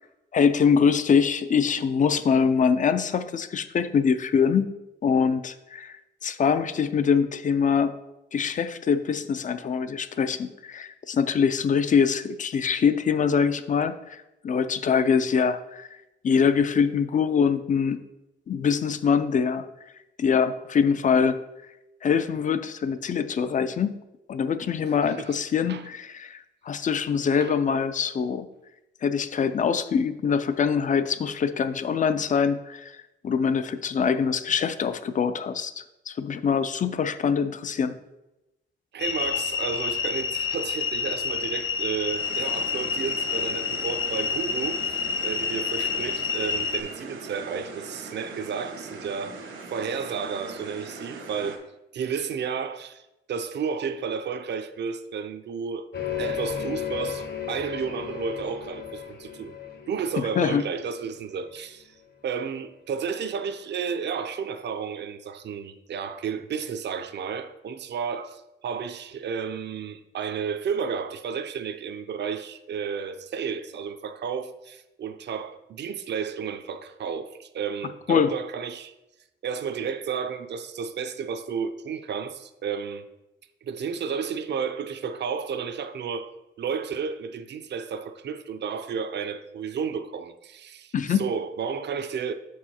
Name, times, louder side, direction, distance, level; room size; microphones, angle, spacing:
voice 1, 0.3-4.7 5.0-6.0 6.2-7.9 8.3-15.9 16.2-18.0 18.5-19.7 20.2-21.4 22.0-24.0 24.3-26.4 26.6-28.5 29.0-33.0 33.2-38.0 60.2-60.6 78.1-78.3 90.9-91.2, left 6 dB, 40° left, 0.4 m, -24 dB
voice 2, 25.0-25.4 25.7-25.9 27.4-27.5 38.9-49.4 49.7-51.6 51.9-55.9 56.2-59.5 59.9-61.9 62.2-78.9 79.4-83.1 83.6-86.3 86.6-92.3, right 6 dB, 60° right, 0.5 m, -32 dB
sound 1, 39.0-46.8, left 6 dB, 80° left, 0.7 m, -28 dB
sound 2, 42.2-51.6, right 3 dB, 85° right, 1.2 m, -41 dB
sound 3, 55.9-61.6, left 8 dB, 60° left, 1.0 m, -34 dB
6.5 x 4.8 x 4.4 m
wide cardioid pair, 135°, 20 cm